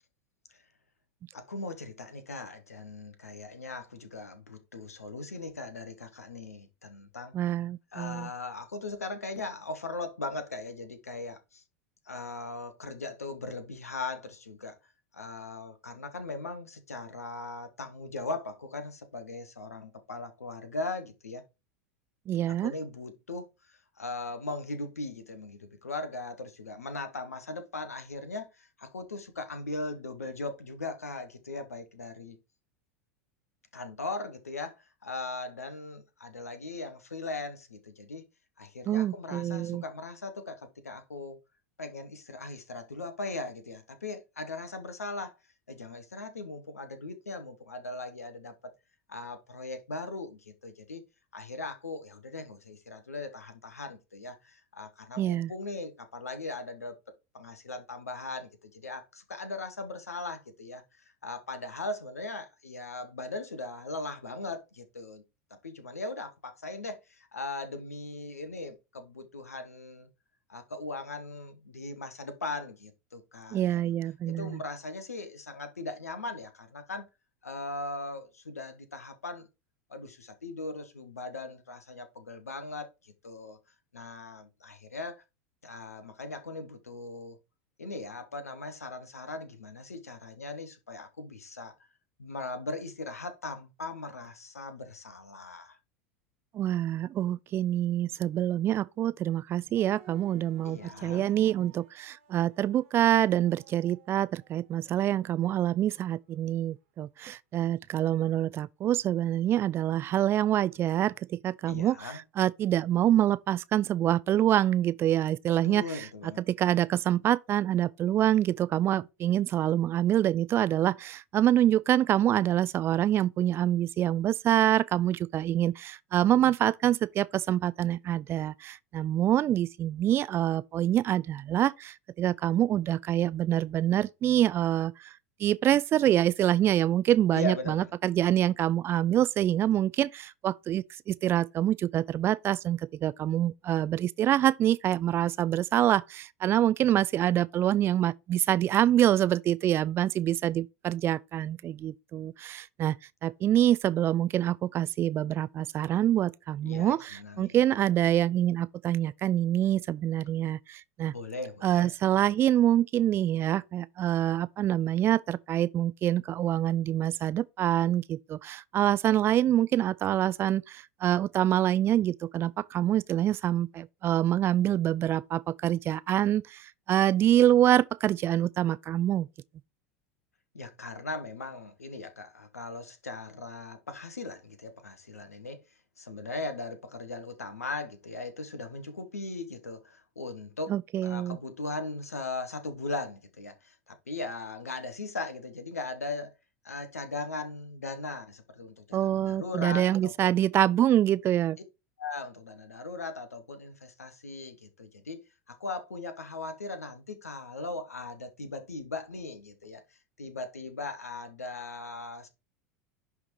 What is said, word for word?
Aku mau cerita nih Kak, dan kayaknya aku juga butuh solusi nih Kak dari Kakak nih tentang, Wah, oke. eee, aku tuh sekarang kayaknya overload banget Kak ya, jadi kayak, eee, kerja tuh berlebihan, terus juga, eee, karena kan memang secara tanggung jawab aku kan sebagai seorang kepala keluarga gitu ya, aku Iya, nih butuh, eee, menghidupi gitu ya, menghidupi keluarga, terus juga menata masa depan. Akhirnya aku tuh suka ambil double job juga Kak, gitu ya, baik dari kantor gitu ya, eee, dan ada lagi yang freelance gitu. Jadi akhirnya aku oke. merasa suka merasa tuh Kak, ketika aku pengen istirahat, "Ah, istirahat dulu apa ya?" Gitu ya, tapi ada rasa bersalah, "Eh, jangan istirahat nih mumpung ada duitnya, mumpung ada lagi ada dapat, eee, proyek baru," gitu. Jadi akhirnya aku, "Ya udah deh nggak usah istirahat dulu deh, tahan-tahan," gitu ya, eee, karena Iya, mumpung nih kapan lagi ada dapat penghasilan tambahan gitu. Jadi ak suka ada rasa bersalah gitu ya. Eee, padahal sebenarnya ya badan sudah lelah banget gitu, tapi cuman ya udah aku paksain deh, eee, demi ini kebutuhan, eee, keuangan di masa depan gitu, Kak. iya Dan iya, itu benar. merasanya sih sangat tidak nyaman ya karena kan, eee, sudah di tahapan, aduh susah tidur, terus badan rasanya pegel banget gitu. Nah akhirnya, eee, makanya aku nih butuh ini ya, apa namanya, saran-saran gimana sih caranya nih supaya aku bisa me beristirahat tanpa merasa bersalah. Wah, oke nih. Sebelumnya aku terima kasih ya kamu udah mau Iya, percaya nih untuk, eee, terbuka dan bercerita terkait masalah yang kamu alami saat ini, gitu. Dan kalau menurut aku sebenarnya adalah hal yang wajar ketika kamu, iya, eee, tidak mau melepaskan sebuah peluang gitu ya. Istilahnya, betul eee, betul. ketika ada kesempatan, ada peluang gitu, kamu ingin selalu mengambil dan itu adalah, eee, menunjukkan kamu adalah seorang yang punya ambisi yang besar, kamu juga ingin eee, memanfaatkan setiap kesempatan yang ada. Namun di sini, eee, poinnya adalah ketika kamu udah kayak benar-benar nih, eee, di-pressure ya istilahnya ya, mungkin Iya, banyak benar banget benar. pekerjaan yang kamu ambil sehingga mungkin waktu is istirahat kamu juga terbatas dan ketika kamu, eee, beristirahat nih kayak merasa bersalah karena mungkin masih ada peluang yang ma bisa diambil seperti itu ya, masih bisa dikerjakan kayak gitu. Nah, tapi nih sebelum mungkin aku kasih beberapa saran buat Iya, kamu, gimana nih? mungkin ada yang ingin aku tanyakan ini sebenarnya. Nah, Boleh eee, boleh. selain mungkin nih ya, kayak, eee, apa namanya, terkait mungkin keuangan di masa depan gitu, alasan lain mungkin atau alasan, eee, utama lainnya gitu, kenapa kamu istilahnya sampai, eee, mengambil beberapa pekerjaan, eee, di luar pekerjaan utama kamu gitu? Ya karena memang ini ya Kak, kalau secara penghasilan gitu ya, penghasilan ini sebenarnya dari pekerjaan utama gitu ya, itu sudah mencukupi gitu untuk, Oke. eee, kebutuhan se satu bulan gitu ya. Tapi ya nggak ada sisa gitu, jadi nggak ada, eee, cadangan dana seperti untuk cadangan Oh, tidak ada darurat yang bisa ataupun ditabung gitu ya? iya, untuk dana darurat ataupun investasi gitu. Jadi aku a punya kekhawatiran nanti kalau ada tiba-tiba nih gitu ya, tiba-tiba ada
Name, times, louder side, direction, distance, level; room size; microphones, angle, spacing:
voice 1, 1.3-7.4 7.9-11.6 12.1-14.8 15.1-21.4 22.5-32.4 33.7-38.2 38.6-41.4 41.8-45.4 45.7-48.5 49.1-51.0 51.3-57.0 57.3-65.2 65.6-70.1 70.5-73.9 74.3-77.1 77.4-79.5 79.9-83.6 83.9-85.2 85.6-87.4 87.8-91.7 92.2-95.8 100.6-101.3 111.6-112.2 115.6-116.4 137.3-137.9 156.6-157.6 161.1-161.9 180.5-185.6 186.0-190.7 191.0-196.3 196.6-200.3 202.0-209.8 210.2-212.3, left 3 dB, 80° left, 1.0 m, -39 dB
voice 2, 7.3-8.3 22.3-22.7 38.9-39.8 55.2-55.5 73.5-74.6 96.5-116.1 116.5-135.1 135.4-153.0 153.2-161.1 161.6-179.3 190.7-191.4 198.9-201.6, right 12 dB, 30° right, 0.3 m, -26 dB
sound 1, 99.8-105.4, right 9 dB, 60° right, 1.5 m, -56 dB
10.5 x 3.6 x 3.1 m
figure-of-eight pair, 85°, 8 cm